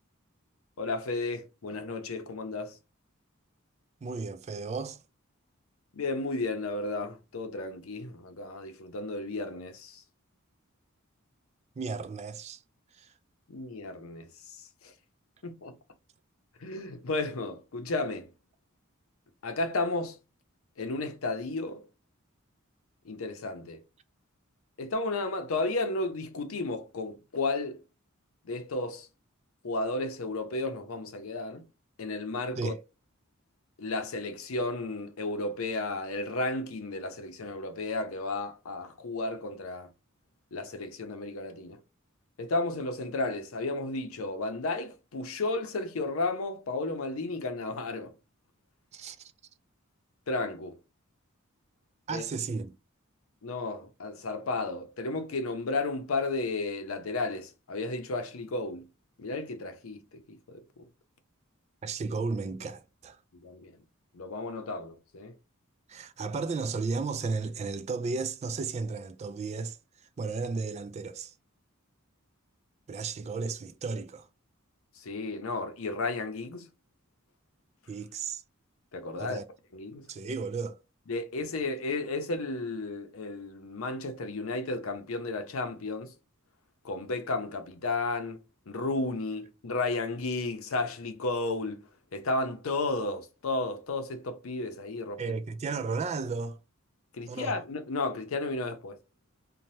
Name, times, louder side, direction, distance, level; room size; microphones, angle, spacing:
voice 1, 0.8-2.7 6.0-10.0 13.5-14.3 15.4-15.7 16.6-18.3 19.4-20.2 20.8-21.8 23.1-23.8 24.8-27.8 28.5-29.1 29.6-31.6 32.0-32.7 33.8-39.9 40.5-41.8 42.4-48.1 50.3-50.8 52.1-52.2 53.4-58.9 59.2-60.0 60.3-60.8 63.4-63.7 64.1-65.3 75.0-76.7 78.9-79.4 79.7-80.0 81.1-86.1 86.8-88.4 88.7-91.8 92.1-95.4 97.2-99.0, left 2 dB, 75° left, 0.6 m, -33 dB
voice 2, 4.0-5.0 11.8-12.6 13.0-13.1 32.6-32.8 48.9-49.3 52.1-52.7 61.8-63.2 65.9-69.8 70.2-71.3 72.9-74.3 77.9-78.4 79.2-79.4 80.1-80.8 95.2-96.6 97.3-97.6, right 4 dB, 30° right, 0.3 m, -34 dB
2.7 x 2.2 x 3.0 m
head